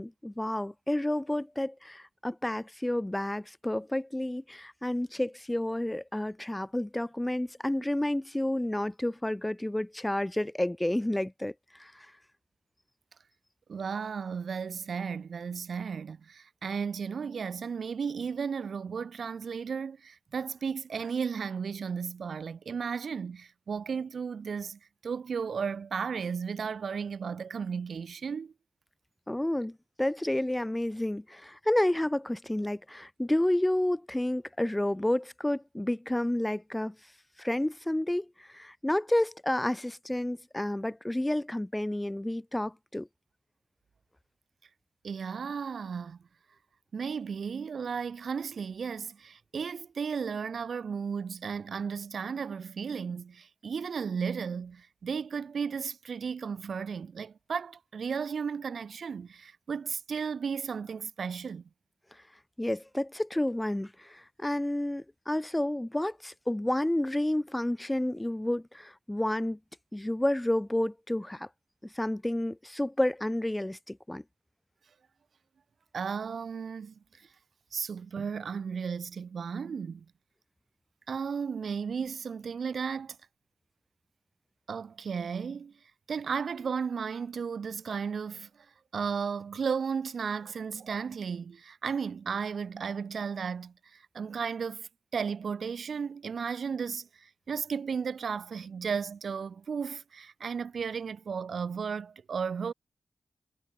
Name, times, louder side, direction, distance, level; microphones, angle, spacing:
voice 1, 0.0-11.5 11.8-12.1 29.3-37.0 37.4-43.1 62.6-69.6 69.9-71.5 71.9-74.2, left 1 dB, 15° left, 4.2 m, -30 dB
voice 2, 13.7-28.5 45.0-46.2 46.9-61.6 75.9-76.9 77.7-80.0 81.1-83.2 84.7-85.7 86.1-88.7 88.9-102.7, right 6 dB, 80° right, 3.4 m, -34 dB
cardioid pair, 70°, 0 cm